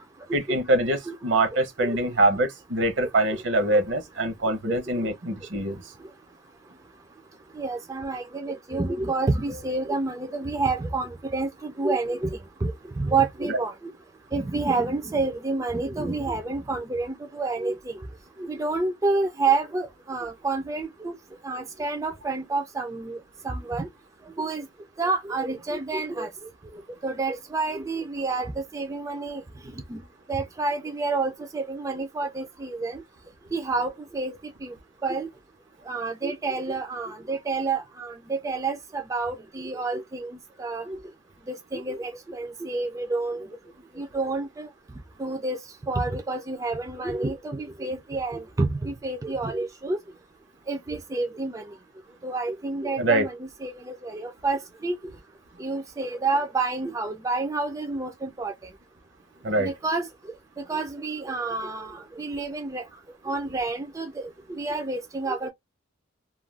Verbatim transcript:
It encourages smarter spending habits, greater financial awareness, and confidence in making decisions. Yes, I'm agree with you because we save the money, so we have confidence to do anything what we want. If we haven't saved the money, so we haven't confidence to do anything. We don't uh, have uh, confidence to uh, stand up front of some someone who is the uh, richer than us. So that's why the we are the saving money. That's why the, we are also saving money for this reason. Ki how to face the people, uh, they tell uh, they tell uh, they tell us about the all things, uh, this thing is expensive, you don't you don't do this for because you haven't money, so we face the we face the all issues if we save the money. So I think that the Right. money saving is very, firstly you say the buying house buying house is most important Right. because because we uh, we live in re- on rent, so th- we are wasting our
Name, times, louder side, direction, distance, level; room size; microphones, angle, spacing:
voice 1, 0.3-5.8 13.5-13.6 53.0-53.2 59.4-59.7, right 2 dB, 65° right, 0.7 m, -24 dB
voice 2, 4.7-5.1 7.6-13.9 14.3-18.0 18.4-21.1 21.4-23.2 23.4-23.9 24.4-24.7 25.0-26.3 27.0-29.4 29.7-30.0 30.3-33.0 33.5-34.3 34.6-34.7 35.0-35.3 35.9-41.0 41.5-43.5 44.0-44.7 45.2-45.6 45.9-50.0 50.7-51.6 52.2-55.0 55.6-58.5 59.6-60.1 60.7-62.8 63.2-65.5, right 3 dB, 15° right, 0.3 m, -29 dB
2.4 x 2.2 x 3.2 m
head